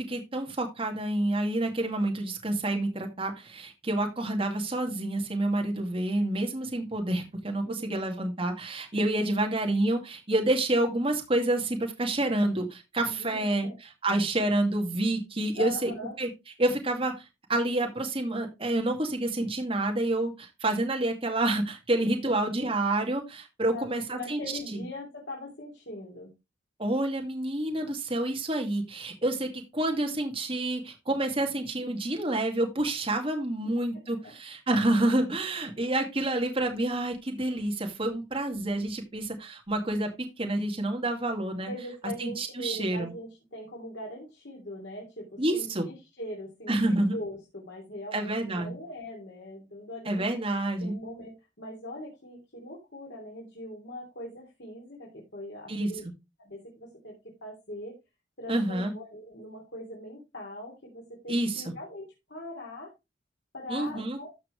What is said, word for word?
Fiquei tão focada em aí naquele momento descansar e me tratar, que eu acordava sozinha, sem meu marido ver, mesmo sem poder, porque eu não conseguia levantar, e eu ia devagarinho, e eu deixei algumas coisas, assim, para ficar cheirando, café, aí cheirando Vick, eu sei Aham. porque eu ficava ali aproximan eh, eu não conseguia sentir nada e eu fazendo ali aquela aquele ritual diário, para eu Pra começar a naquele sentir. dia você estava sentindo. Olha, menina do céu, isso aí. Eu sei que quando eu senti comecei a sentir de leve, eu puxava muito. E aquilo ali para mim, ai, que delícia, foi um prazer. A gente pensa uma coisa pequena, a gente não dá valor, né, Coisas que a a sentir o gente a cheiro. gente tem como garantido, né, tipo Isso. sentir cheiro, sentir gosto, mas É realmente verdade. não é, né, tudo É ali no verdade. momento. Mas olha que que loucura, né, de uma coisa física, que foi a cirurgia Isso. de cabeça que você teve que fazer, Aham. transformou ali numa coisa mental, que você teve que Isso. realmente parar pra Uhum.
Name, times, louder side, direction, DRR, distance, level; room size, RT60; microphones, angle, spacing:
voice 1, 0.0-13.7 14.0-15.9 16.2-16.3 16.6-17.2 17.5-24.4 24.7-24.8 26.8-41.7 42.2-43.1 45.4-45.9 46.7-47.1 48.1-48.7 50.1-51.0 55.7-55.9 58.5-58.9 61.3-61.7 63.7-64.2, right 1 dB, 30° right, 2 dB, 2.3 m, -28 dB
voice 2, 7.6-7.9 9.1-9.5 13.0-13.7 15.5-16.2 23.7-26.3 41.6-50.2 50.8-56.1 56.4-57.1 57.4-58.0 58.4-62.9 63.5-64.3, left 1 dB, 75° left, -2 dB, 3.3 m, -41 dB
13.5 x 5.9 x 3.3 m, 0.24 s
head